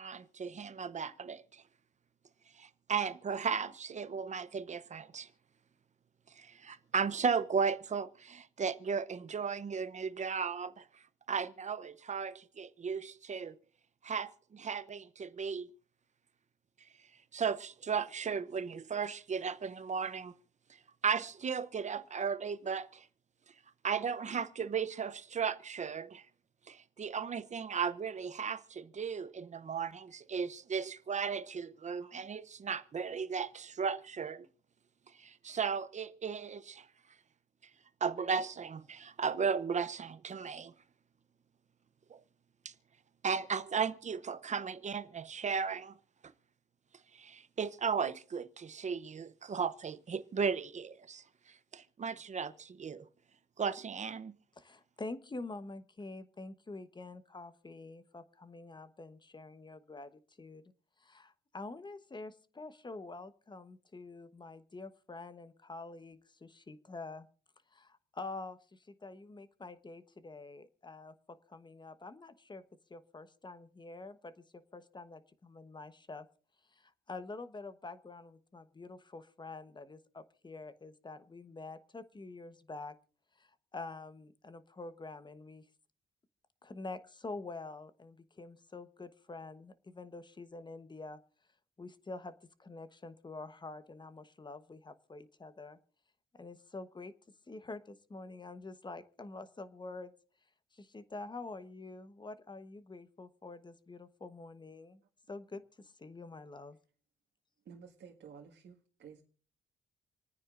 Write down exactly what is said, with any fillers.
to him about it. And perhaps it will make a difference. I'm so grateful that you're enjoying your new job. I know it's hard to get used to have, having to be so structured when you first get up in the morning. I still get up early, but I don't have to be so structured. The only thing I really have to do in the mornings is this gratitude room, and it's not really that structured. So it is a blessing, a real blessing to me. And I thank you for coming in and sharing. It's always good to see you, Coffee. It really is. Much love to you. Glossian? Thank you, Mama Kay. Thank you again, Coffee, for coming up and sharing your gratitude. I want to say a special welcome to my dear friend and colleague, Sushita. Oh, Sushita, you make my day today uh, for coming up. I'm not sure if it's your first time here, but it's your first time that you come in my chef. A little bit of background with my beautiful friend that is up here is that we met a few years back um, in a program, and we connect so well and became so good friends. Even though she's in India, we still have this connection through our heart and how much love we have for each other. And it's so great to see her this morning. I'm just like, I'm lost of words. Shishita, how are you? What are you grateful for this beautiful morning? So good to see you, my love. Namaste to all of you. Grace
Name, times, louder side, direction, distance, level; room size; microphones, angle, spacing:
voice 1, 0.0-1.6 2.5-5.3 6.3-10.8 11.3-13.6 14.0-15.7 17.3-20.3 21.0-23.1 23.8-26.2 26.7-34.5 35.2-36.9 38.0-40.7 42.1-42.2 42.6-42.7 43.2-46.0 47.1-53.1 53.6-54.4, right 6 dB, 35° right, 0.7 m, -35 dB
voice 2, 54.6-60.1 60.4-60.6 61.0-67.3 67.7-72.6 72.9-74.4 74.7-76.3 76.7-82.9 83.4-85.6 86.6-91.2 91.8-92.3 92.6-95.8 96.4-97.1 97.5-100.1 100.7-105.0 105.3-106.8, left 3 dB, 20° left, 1.1 m, -47 dB
voice 3, 107.7-109.2, right 6 dB, 60° right, 1.8 m, -53 dB
28.0 x 9.5 x 2.6 m
cardioid pair, 90°, 20 cm